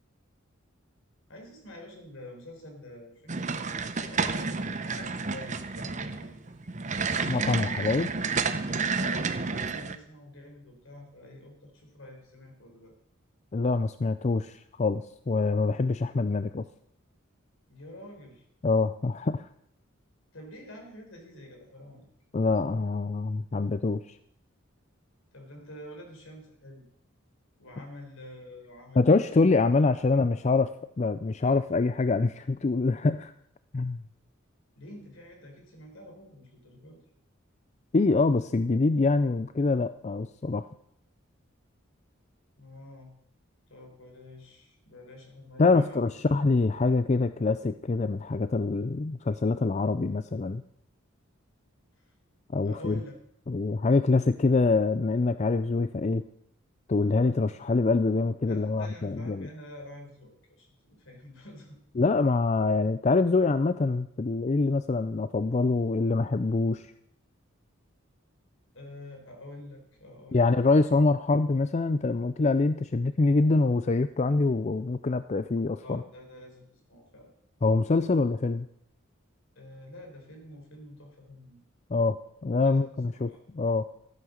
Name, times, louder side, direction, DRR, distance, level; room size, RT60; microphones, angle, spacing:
voice 1, 1.3-6.4 9.0-12.9 17.7-18.4 20.3-22.1 25.3-26.9 27.6-29.6 34.8-37.0 42.6-43.1 43.7-46.1 52.6-53.2 58.5-61.8 68.7-70.5 70.9-71.0 75.8-77.3 79.6-81.6 82.6-82.9 83.2-83.4, left 1 dB, 75° left, 2 dB, 4.3 m, -47 dB
sound 1, 3.3-10.0, right 4 dB, 35° right, 0.8 m, -30 dB
voice 2, 7.3-8.1 13.5-16.7 18.6-19.5 22.3-24.0 29.0-33.3 33.7-34.0 37.9-40.7 45.6-50.6 52.5-53.0 53.5-56.2 56.9-59.5 62.0-66.9 70.3-76.0 77.6-78.7 81.9-82.2 82.4-83.8, left 3 dB, 35° left, 11 dB, 0.4 m, -25 dB
14.0 x 9.4 x 6.5 m, 0.71 s
head